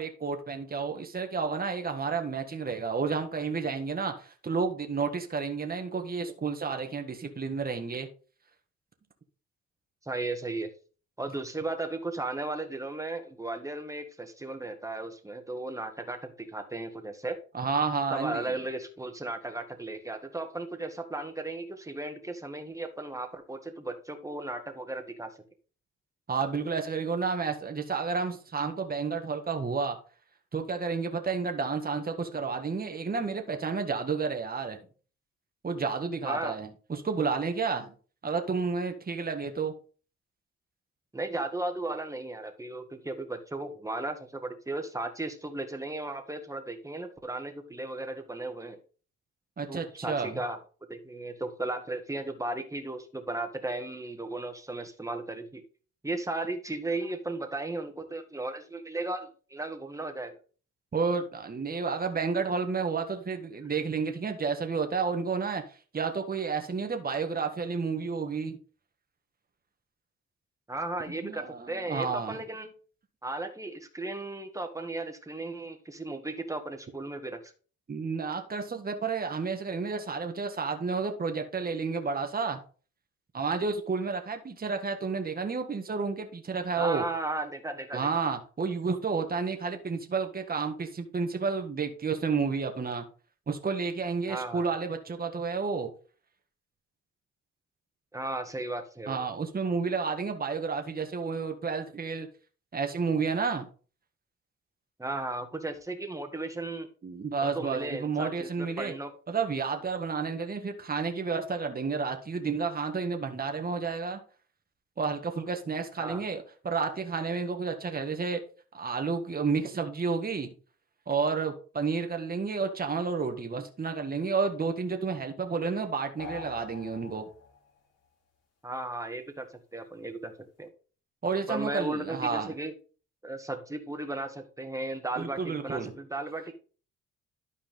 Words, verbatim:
एक कोट पहन के आओ, इससे क्या होगा ना, एक हमारा मैचिंग रहेगा। और जब हम कहीं भी जाएंगे ना तो लोग नोटिस करेंगे ना इनको कि ये स्कूल से आ रखे हैं, डिसिप्लिन में रहेंगे। सही है सही है। और दूसरी बात, अभी कुछ आने वाले दिनों में ग्वालियर में एक फेस्टिवल रहता है, उसमें तो वो नाटक वाटक दिखाते हैं कुछ ऐसे। हाँ हाँ सब अलग नहीं, अलग स्कूल से नाटक वाटक लेके आते, तो अपन कुछ ऐसा प्लान करेंगे कि उस इवेंट के समय ही अपन वहां पर पहुंचे तो बच्चों को वो नाटक वगैरह दिखा सके। हाँ बिल्कुल ऐसा करेंगे। और ना हम ऐसा, जैसे अगर हम शाम को बैंक्वेट हॉल का हुआ तो क्या करेंगे पता है, इनका डांस वांस का कुछ करवा देंगे। एक ना मेरे पहचान में जादूगर है यार, वो जादू दिखाता हाँ। है, उसको बुला लें क्या, अगर तुम्हें ठीक लगे तो। नहीं, जादू वादू वाला नहीं यार अभी वो, क्योंकि अभी बच्चों को घुमाना सबसे बड़ी चीज है। सांची स्तूप ले चलेंगे, वहां पे थोड़ा देखेंगे ना पुराने जो किले वगैरह जो बने हुए हैं, अच्छा तो अच्छा। सांची का वो देखेंगे। तो कलाकृतियां जो बारीकी जो उसमें बनाते टाइम लोगों ने उस समय इस्तेमाल करी थी, ये सारी चीजें ही अपन बताएंगे उनको, तो नॉलेज भी मिलेगा और ना भी घूमना हो जाएगा। वो नहीं, अगर बैंक्वेट हॉल में हुआ तो फिर देख लेंगे, ठीक है जैसा भी होता है। और उनको ना या तो कोई ऐसे नहीं होते बायोग्राफी वाली मूवी होगी। हाँ हाँ, ये भी कर सकते हैं ये तो अपन, हाँ लेकिन हालांकि स्क्रीन तो अपन यार, स्क्रीनिंग किसी मूवी की तो अपन स्कूल में भी रख सकते ना कर सकते हैं, पर हमें ऐसे करेंगे जब सारे बच्चे का साथ में हो तो प्रोजेक्टर ले लेंगे बड़ा सा। हमारा जो स्कूल में रखा है पीछे रखा है, तुमने देखा नहीं, वो प्रिंसिपल रूम के पीछे रखा है हैं। हाँ वो। हाँ हाँ, देखा देखा देखा। हाँ वो यूज तो होता नहीं, खाली प्रिंसिपल के काम, प्रिंसिपल देखती है उसमें मूवी अपना, उसको लेके आएंगे। हाँ स्कूल हाँ वाले बच्चों का तो है वो। हाँ, सही बात सही बात। हाँ उसमें मूवी लगा देंगे बायोग्राफी, जैसे वो ट्वेल्थ फेल ऐसी मूवी है ना। हाँ हाँ, कुछ ऐसे कि मोटिवेशन बस उनको बस मिले एक इन सब चीज मोटिवेशन में मिले, पढ़ना। मतलब यादगार बनाने का दिन। फिर खाने की व्यवस्था कर देंगे रात की, दिन का खाना तो इन्हें भंडारे में हो जाएगा, और हल्का फुल्का स्नैक्स खा हाँ लेंगे। पर रात के खाने में इनको कुछ अच्छा खाए, जैसे आलू की मिक्स सब्जी होगी, और पनीर कर लेंगे, और चावल और रोटी, बस इतना कर लेंगे। और दो तीन जो तुम्हें हेल्पर बोल रहे हैं ना, वो बांटने के लिए लगा देंगे उनको। हाँ हाँ, ये भी कर सकते हैं अपन, ये भी कर सकते हैं। और जैसे और हम लोग मैं बोल कल, रहा था कि जैसे हाँ कि अ, सब्जी पूरी बना सकते हैं, दाल बिल्कुल बाटी बना बिल्कुल। सकते हैं। दाल बाटी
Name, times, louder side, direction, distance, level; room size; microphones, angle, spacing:
voice 1, 0.0-8.1 17.5-18.5 26.3-30.0 30.5-34.8 35.6-37.9 38.2-39.7 49.6-50.4 60.9-65.6 65.9-68.6 71.2-72.4 77.9-82.6 83.3-87.0 87.9-93.0 93.5-95.9 99.1-102.3 102.7-103.7 107.0-108.9 109.3-114.2 115.0-118.4 118.7-120.5 121.1-127.2 131.2-132.5 135.2-135.9, right 5 dB, 30° right, 1.6 m, -31 dB
voice 2, 10.1-10.7 11.2-17.4 18.1-25.3 36.2-36.6 41.1-48.8 49.7-50.6 50.9-55.6 56.0-60.4 70.7-72.7 73.2-77.5 86.8-88.1 94.3-94.7 98.1-99.2 105.0-106.9 107.4-109.1 116.0-116.2 128.6-130.3 130.6-130.7 131.5-132.7 133.2-136.5, right 2 dB, 10° right, 1.7 m, -35 dB
sound 1, 126.2-127.7, left 4 dB, 55° left, 2.8 m, -44 dB
12.0 x 4.8 x 3.7 m
cardioid pair, 90°, 30 cm